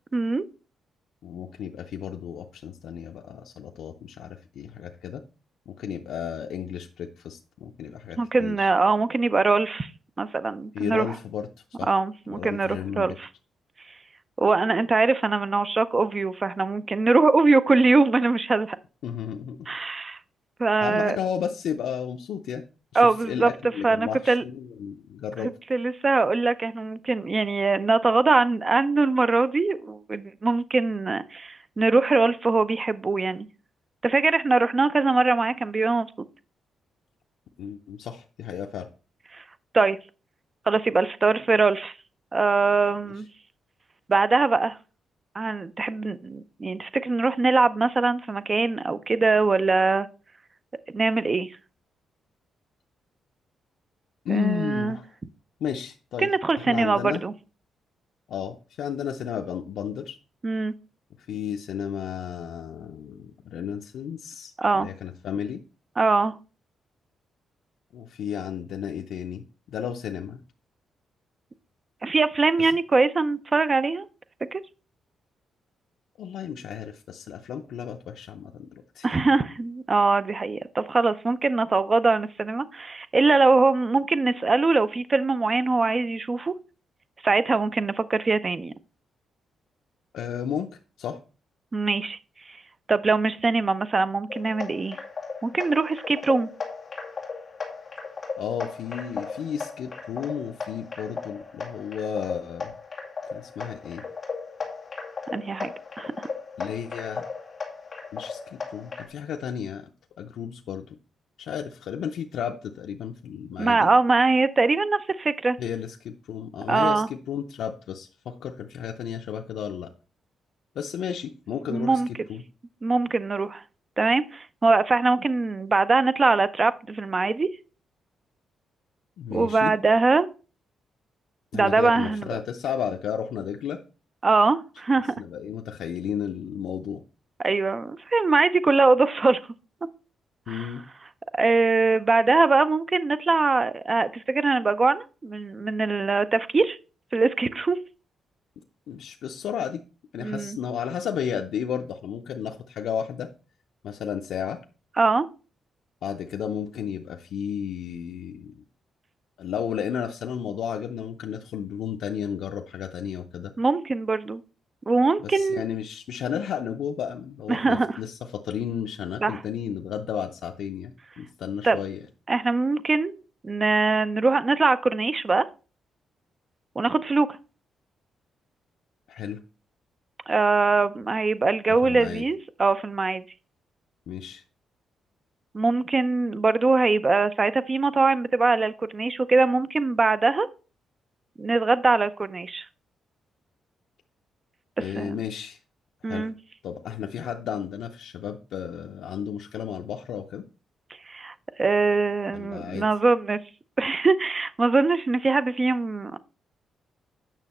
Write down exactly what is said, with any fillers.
إمم. وممكن يبقى في برضه options تانية بقى سلطات مش عارف إيه حاجات كده، ممكن يبقى English breakfast، ممكن يبقى حاجات ممكن كتير. آه ممكن يبقى رولف مثلا، في نروح رولف برضه صح؟ اه ممكن رولف نروح جميل رولف. جدا. وانا انت عارف انا من عشاق اوفيو، فاحنا ممكن نروح اوفيو كل يوم، انا مش هزهق. ف أهم حاجة هو بس يبقى مبسوط يعني، اه شوف إيه بالظبط. الأكل اللي كان فانا كنت وحش ل... ونجربه. كنت لسه هقول لك احنا ممكن يعني نتغاضى عن عنه المرة دي، ممكن نروح رولف هو بيحبه يعني. انت فاكر احنا رحناه كذا مرة معاه كان بيبقى مبسوط. م- صح دي حقيقة فعلا. طيب خلاص يبقى الفطار في رولف. أم... ماشي. بعدها بقى هن- تحب ن- يعني تفتكر نروح نلعب مثلا في مكان او كده، ولا نعمل ايه؟ مم. آه، ماشي ممكن طيب ندخل احنا سينما برضو. عندنا اه في عندنا سينما بن- بندر، امم وفي سينما رينيسانس اللي هي اه كانت فاميلي، اه وفي عندنا ايه تاني ده لو سينما. في افلام بس يعني كويسة نتفرج عليها تفتكر؟ والله مش عارف، بس الافلام كلها بقت وحشة عامة دلوقتي. اه دي حقيقة. طب خلاص ممكن نتغاضى عن السينما، الا لو هو ممكن نسأله لو في فيلم معين هو عايز يشوفه، ساعتها ممكن نفكر فيها تاني يعني. آه ممكن صح. ماشي. طب لو مش سينما مثلا ممكن نعمل ايه؟ ممكن نروح اسكيب روم. اه في في سكيب روم، وفي برضه اللي هو كان اسمها ايه، انهي حاجة؟ اللي هي مش سكيب روم، كان في حاجة تانية بتبقى جروبس برضو، مش عارف غالبا في ترابد تقريبا في ما اه المعادي. ما هي تقريبا نفس الفكرة. هي الاسكيب روم اه، ما هي اه اسكيب روم ترابد، بس بفكر كان في حاجة تانية شبه كده ولا لأ. بس ماشي ممكن نروح ممكن اسكيب روم. ممكن نروح. تمام. هو فاحنا ممكن بعدها نطلع على تراب في المعادي، ماشي. وبعدها احنا بعدها كده بقى كنا في شارع هنبقى تسعة، بعد كده رحنا دجلة اه عشان بس نبقى ايه متخيلين الموضوع. ايوه في المعادي كلها اوضه وصاله. مم. آه بعدها بقى ممكن نطلع. آه تفتكر هنبقى جوعنا من من التفكير في الاسكيب روم؟ مش بالسرعة دي يعني، حاسس ان هو على حسب هي قد ايه برضه، احنا ممكن ناخد حاجة واحدة مثلا ساعة، اه بعد كده ممكن يبقى في، لو لقينا نفسنا الموضوع عجبنا ممكن ندخل روم تانية نجرب حاجة تانية وكده. ممكن برضو، وممكن بس يعني مش مش هنلحق نجوع بقى، لو احنا ف- لسه فاطرين مش هناكل صح. تاني، نتغدى بعد ساعتين يعني، نستنى طب شوية يعني. احنا ممكن ن... نروح نطلع على الكورنيش بقى وناخد فلوكة. حلو. آه هيبقى ده في الجو المعادي. لذيذ اه في المعادي. ماشي. ممكن برضو هيبقى ساعتها في مطاعم بتبقى على الكورنيش وكده، ممكن بعدها نتغدى على الكورنيش بس. اه ماشي. حلو. مم. طب احنا في حد عندنا في الشباب آه، عنده مشكلة مع البحر او كده آه ولا ما عادي؟ اظنش. ما اظنش ان في حد فيهم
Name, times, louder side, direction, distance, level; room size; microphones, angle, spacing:
voice 1, 0.1-0.4 8.2-9.9 10.2-11.1 11.9-13.3 14.4-18.8 19.7-20.2 20.6-21.2 22.9-23.5 23.8-24.4 25.4-33.5 34.0-36.3 39.3-39.4 39.7-40.0 40.7-41.9 42.3-43.3 44.1-44.8 45.3-50.1 50.9-51.5 54.3-55.0 56.2-57.3 60.4-60.7 64.6-64.9 66.0-66.3 72.0-74.1 74.5-74.6 79.0-86.5 87.2-88.7 91.7-92.2 92.5-92.6 92.9-95.0 95.4-96.5 105.3-105.7 106.0-106.3 113.6-115.6 116.7-117.1 121.7-122.1 122.8-123.6 124.0-127.5 129.3-130.3 131.5-132.4 134.2-135.1 137.4-139.4 140.5-140.7 141.3-146.8 147.1-147.8 150.2-150.6 155.0-155.3 163.6-164.4 164.9-165.6 167.5-168.0 169.2-169.4 171.6-171.8 172.3-175.4 176.8-177.3 180.3-183.2 185.5-190.5 191.4-192.7 195.0-195.2 196.0-196.3 201.1-203.4 203.8-206.2, right 3 dB, 25° right, 0.5 m, -22 dB
voice 2, 1.2-5.2 5.7-8.7 10.7-11.5 11.8-11.9 12.3-13.1 19.0-19.6 20.8-22.6 22.9-25.5 37.6-38.9 54.2-55.1 55.6-56.3 56.6-57.2 58.3-60.2 61.3-65.6 67.9-70.4 72.6-72.8 76.2-79.1 90.1-91.2 98.4-102.7 103.3-104.0 106.6-107.2 108.1-109.9 110.2-111.0 111.4-113.9 115.6-119.9 120.7-122.4 129.2-129.7 131.5-133.8 135.2-137.0 140.5-140.8 148.9-149.8 150.1-153.3 153.8-154.6 156.0-158.6 159.4-163.5 165.2-172.0 179.1-179.4 181.7-182.2 184.1-184.4 194.8-195.6 196.0-196.3 196.6-200.4 202.3-202.9, left 8 dB, 75° left, 0.6 m, -33 dB
sound 1, 94.3-109.1, left 5 dB, 25° left, 2.3 m, -36 dB
9.0 x 6.2 x 4.2 m
wide cardioid pair, 165°, 0 cm